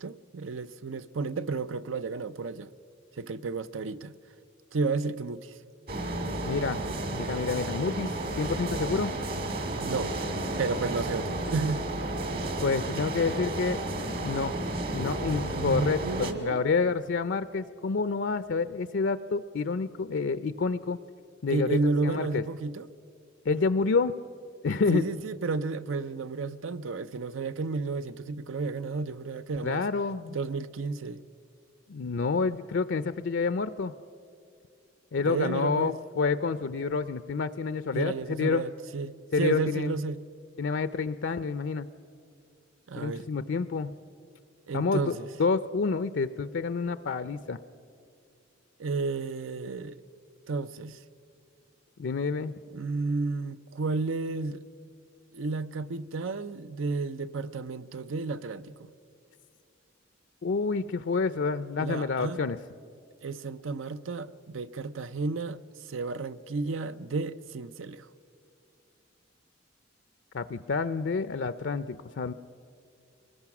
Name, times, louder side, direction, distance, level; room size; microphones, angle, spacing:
voice 1, 0.0-2.7 3.2-4.1 4.7-5.5 9.8-10.1 10.6-11.9 15.3-16.8 21.5-22.9 24.9-29.9 30.3-31.2 35.2-36.0 37.9-39.1 39.4-40.2 42.9-43.3 44.7-45.3 48.8-50.0 50.5-51.0 52.7-54.6 55.3-58.9 61.8-62.4 63.2-65.6 65.9-68.1, right 3 dB, 80° right, 0.6 m, -32 dB
sound 1, 5.9-16.3, right 1 dB, 50° right, 2.0 m, -32 dB
voice 2, 6.4-6.8 7.1-9.1 12.6-13.8 14.2-14.5 14.9-21.0 21.4-22.4 23.5-24.1 24.6-25.0 29.6-30.4 31.9-33.9 35.1-38.7 39.3-39.9 40.6-41.9 43.0-43.9 44.7-47.6 52.0-52.5 60.4-62.6 70.3-72.3, left 4 dB, 65° left, 0.5 m, -28 dB
23.5 x 20.5 x 6.0 m
head